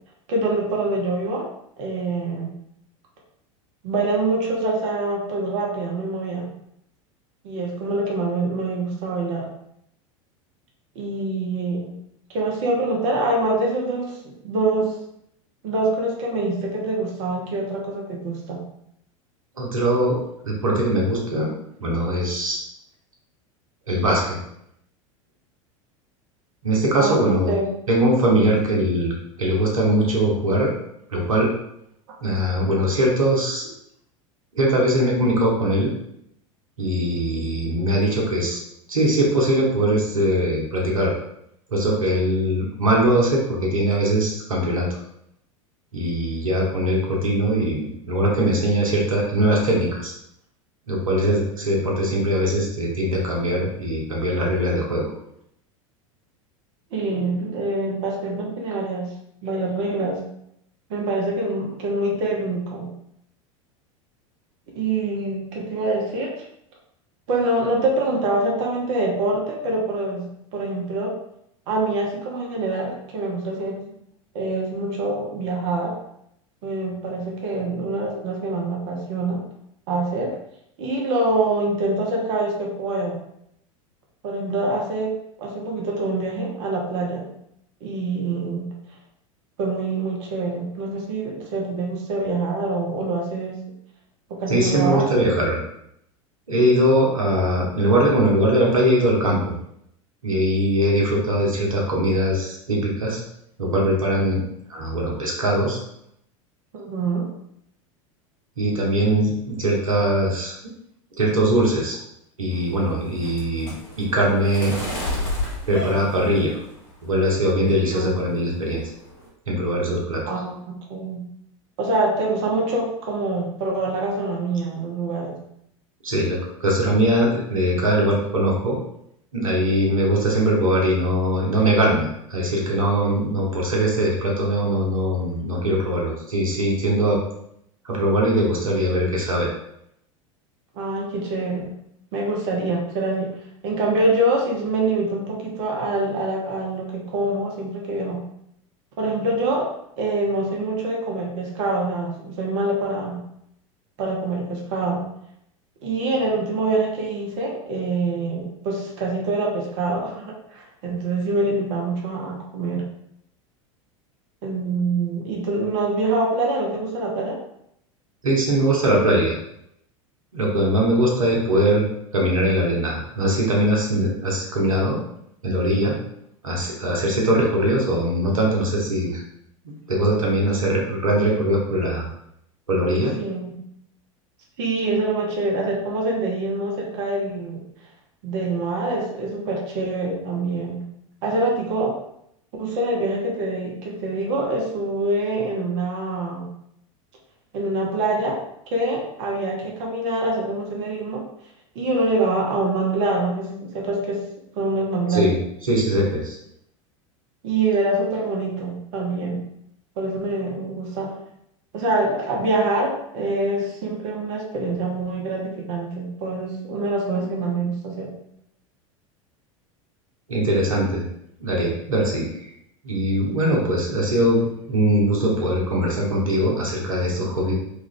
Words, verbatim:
que donde, por donde yo vivo, eh, bailan mucho salsa pues rápida, muy movida. Y es como lo que más me, me gusta bailar. Y ¿qué más te iba a preguntar? Además de esos dos, dos, dos cosas que me dijiste que te gustaban, ¿qué otra cosa te gusta? Otro deporte que me gusta, bueno, es el básquet. En este caso, Ah, bueno, te- tengo un familiar que, el- que le gusta mucho jugar, lo cual, ah, bueno, ciertos, ciertas veces me he comunicado con él y me ha dicho que es, sí, sí es posible poder este, practicar, puesto que él más lo hace porque tiene a veces campeonato y ya con él coordino y luego que me enseña ciertas nuevas técnicas, lo cual ese, ese deporte siempre a veces te tiende a cambiar y cambiar las reglas de juego. Sí, el básquetbol tiene varias, varias reglas. Me parece que, es- que es muy técnico. ¿Y qué te iba a decir? Pues no, no te preguntaba exactamente de deporte, pero por, por ejemplo, a mí así como en general, que me gusta hacer es mucho viajar. Me parece que es una de las cosas que más me apasiona hacer y lo intento hacer cada vez que puedo. Por ejemplo, hace, hace poquito tuve un viaje a la playa y fue muy, muy chévere. No sé si, si a ti te gusta viajar o, o lo haces o casi Sí, no sí lo me gusta haces. viajar. He ido a, en lugar de, bueno, en lugar de la playa he ido al campo y ahí he disfrutado de ciertas comidas típicas, lo cual preparan, ah, bueno, pescados Ujú. y también ciertas, ciertos dulces y, bueno, y, y carne preparada a parrilla, lo cual ha sido bien deliciosa para mí la experiencia en probar esos platos. Ah, ok. O sea, te gusta mucho como probar la gastronomía en los lugares. Sí, la gastronomía de de cada lugar que conozco, ahí me gusta siempre probar y no, no negarme a decir que no, no, por ser este plato nuevo no, no, no quiero probarlo. Sí, sí, tiendo a, a probarlo y degustar y a ver qué sabe. Ay, qué chévere. Me gustaría ser así. En cambio, yo sí me limito un poquito al- a, la- a lo que como siempre que veo. Por ejemplo, yo eh, no soy mucho de comer pescado, o sea, soy mala para, para comer pescado. Y en el último viaje que hice, eh, pues casi todo era pescado. Entonces sí me limitaba mucho a, a comer. Mm, ¿Y tú no has viajado a playa? ¿No te gusta la playa? Sí, sí me gusta la playa. Lo que más me gusta es poder caminar en la arena. No sé si también has, has caminado en la orilla, a hacer a hacer ciertos recorridos o no tanto, no sé si te gusta también hacer grandes recorridos por la, por la orilla. Sí. Sí, eso es lo más chévere. Hacer como senderismo cerca del, del mar es es súper chévere también. Hace ratico, justo en el viaje que te, que te digo, estuve en una, en una playa que había que caminar, hacer como senderismo, y uno llegaba a un manglar, no sé si sepas qué es- son los Sí, manglares. sí, sí sé que es. Y era súper bonito también. Por eso me, me gusta. O sea, a- viajar es siempre una experiencia muy gratificante. Por eso es una de las cosas que más me gusta hacer. Interesante, Daría, Darcy. Y bueno, pues ha sido un gusto poder conversar contigo acerca de estos hobbies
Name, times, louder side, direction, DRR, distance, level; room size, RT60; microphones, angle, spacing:
voice 1, 0.3-1.5 1.8-2.5 3.8-6.5 7.4-9.5 10.9-11.9 12.3-14.9 15.6-18.6 27.0-27.7 28.3-28.6 56.9-59.1 59.4-60.2 60.9-62.9 64.8-66.5 67.3-71.1 71.7-73.9 74.3-75.9 76.6-79.4 79.9-80.3 80.8-83.2 84.2-87.3 87.8-88.7 89.6-93.6 94.3-95.4 106.7-107.3 117.9-118.1 120.3-120.6 120.9-121.2 121.8-125.3 140.7-141.7 142.1-143.3 143.6-148.2 149.0-149.7 150.0-153.2 154.0-155.1 155.8-162.8 164.4-167.4 183.2-183.6 184.6-187.6 188.2-190.8 191.2-191.9 192.6-196.5 197.5-198.4 198.7-201.2 201.7-204.2 204.5-205.3 207.4-209.4 210.0-211.2 211.7-218.1, right 2 dB, 60° right, -2 dB, 0.9 m, -25 dB
voice 2, 19.5-21.5 21.8-22.6 23.9-24.4 26.6-27.5 27.9-30.7 31.1-31.5 32.2-33.7 34.5-35.9 36.8-38.6 38.9-41.1 41.7-45.0 45.9-50.1 50.9-55.1 94.5-95.6 96.5-99.5 100.2-103.2 103.6-104.4 104.7-105.8 108.6-110.5 111.2-112.0 112.4-114.7 115.7-116.6 117.0-118.8 119.5-120.2 126.0-128.8 129.3-137.2 137.8-139.5 168.2-169.3 170.3-171.9 172.1-175.0 175.4-176.0 176.4-179.2 179.9-182.1 182.7-183.2 205.1-205.3 205.6-206.4 220.3-221.0 221.4-222.3 222.8-227.5, right 1 dB, 90° right, -2 dB, 0.9 m, -21 dB
sound 1, 112.5-116.9 117.4-117.8 118.1-118.4 118.6-119.3, left 1 dB, 55° left, 1.4 m, -31 dB
3.2 x 2.4 x 3.1 m, 0.76 s
hypercardioid pair, 85°, 17 cm